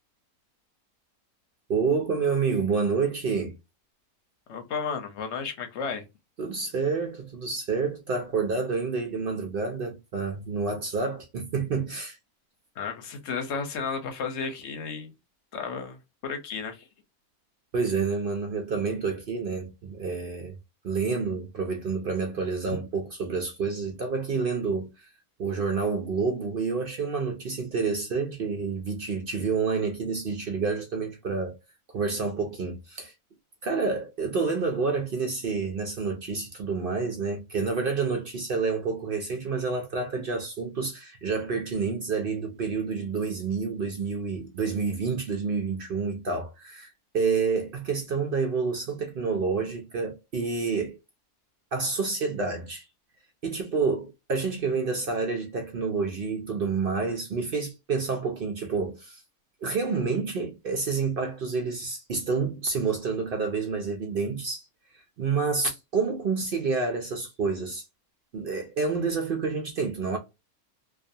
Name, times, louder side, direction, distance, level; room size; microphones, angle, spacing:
voice 1, 1.7-3.6 6.4-12.2 17.7-20.5 20.8-25.1 25.4-31.6 31.9-33.1 33.6-51.0 51.7-52.8 53.4-59.2 59.6-64.7 65.2-67.8 68.3-70.2, right 4 dB, 70° right, 0.5 m, -28 dB
voice 2, 4.5-6.0 12.8-15.1 15.5-16.0 16.2-16.8 22.7-22.8, left 5 dB, 60° left, 0.8 m, -33 dB
2.4 x 2.4 x 2.5 m
omnidirectional pair, 1.6 m